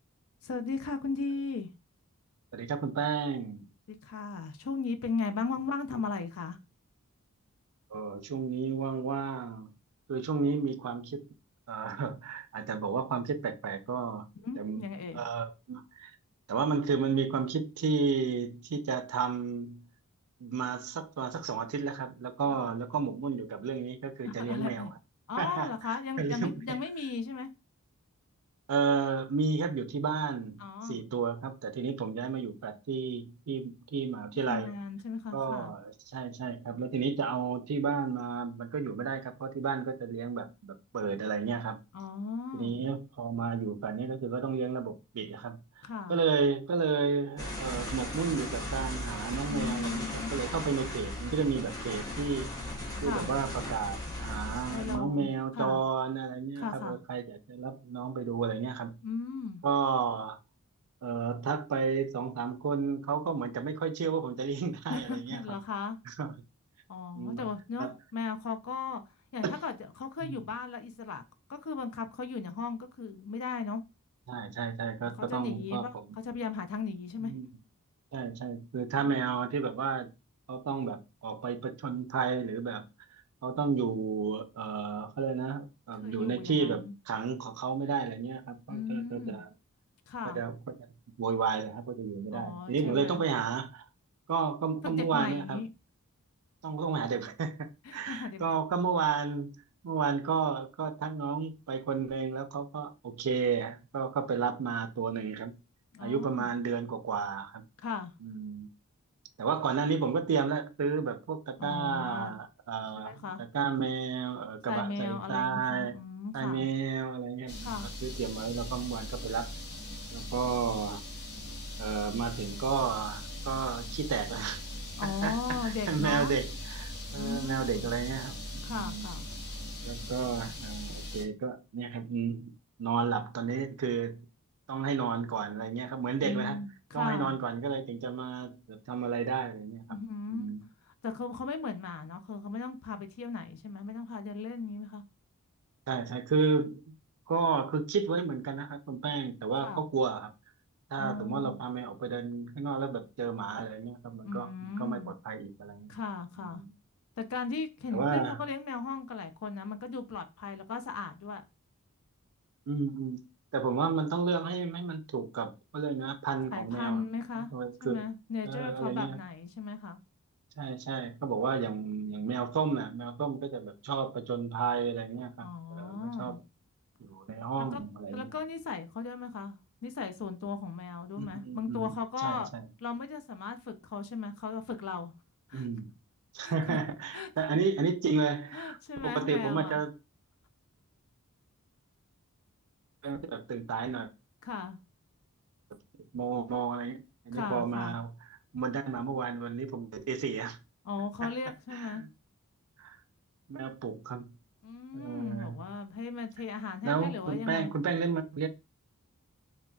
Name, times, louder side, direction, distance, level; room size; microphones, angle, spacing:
voice 1, 0.4-1.7 4.0-6.6 14.4-15.2 22.5-22.8 24.2-24.9 25.3-27.5 30.6-31.0 34.4-35.7 41.9-42.8 45.8-46.2 49.5-50.4 53.0-53.3 54.7-55.8 56.6-57.0 59.0-59.6 64.9-66.0 66.9-69.0 69.3-71.2 71.5-73.8 75.0-76.0 76.2-77.4 86.0-87.0 88.7-89.4 90.1-90.4 92.3-93.2 94.8-95.7 97.8-98.6 105.9-106.5 107.8-108.1 111.6-112.3 113.0-113.4 114.7-116.7 117.6-117.9 124.9-126.4 127.1-127.9 128.6-129.2 136.2-137.4 139.9-140.5 141.0-145.0 149.6-149.8 151.0-151.6 154.2-155.1 155.9-156.6 157.2-161.4 166.5-167.5 167.8-170.0 175.4-176.4 177.6-177.8 178.1-182.5 182.8-185.1 185.5-185.7 186.4-186.8 187.1-187.3 188.5-189.8 194.5-194.8 197.3-198.0 200.8-202.1 204.6-207.7, left 5 dB, 70° left, 0.4 m, -37 dB
voice 2, 2.5-3.7 7.9-9.7 10.1-11.3 11.7-14.3 14.6-14.8 15.2-16.1 16.5-19.8 20.4-24.9 25.4-26.8 28.7-34.7 35.3-41.8 42.5-45.6 46.1-52.5 53.0-59.0 59.6-60.4 61.0-65.4 66.1-66.3 67.2-67.5 67.8-67.9 69.4-69.6 70.2-70.4 74.3-76.0 77.2-77.5 78.1-80.1 80.5-82.8 83.4-89.5 90.2-90.9 91.2-93.8 94.3-95.6 96.6-99.6 99.8-105.6 106.0-107.6 108.2-108.7 109.4-115.9 116.3-119.5 120.1-121.0 121.8-124.6 125.0-125.4 125.6-129.1 129.8-132.5 132.8-134.3 134.7-136.6 136.9-140.0 140.3-140.6 145.9-146.9 147.3-150.3 150.9-156.0 156.4-156.7 157.9-158.4 162.7-163.3 163.5-167.0 167.4-168.0 168.4-169.2 170.6-176.4 177.0-178.3 181.2-182.0 182.2-182.6 185.5-185.9 186.3-188.8 189.0-189.9 193.0-194.1 196.1-198.1 198.5-200.6 201.2-201.3 201.9-202.1 202.8-203.0 203.5-204.3 204.9-205.6 206.8-208.5, right 5 dB, 85° right, 0.4 m, -32 dB
sound 1, 47.4-55.0, left 1 dB, 15° left, 0.6 m, -37 dB
sound 2, 117.5-131.2, left 1 dB, 50° left, 0.8 m, -40 dB
3.8 x 2.2 x 2.2 m
head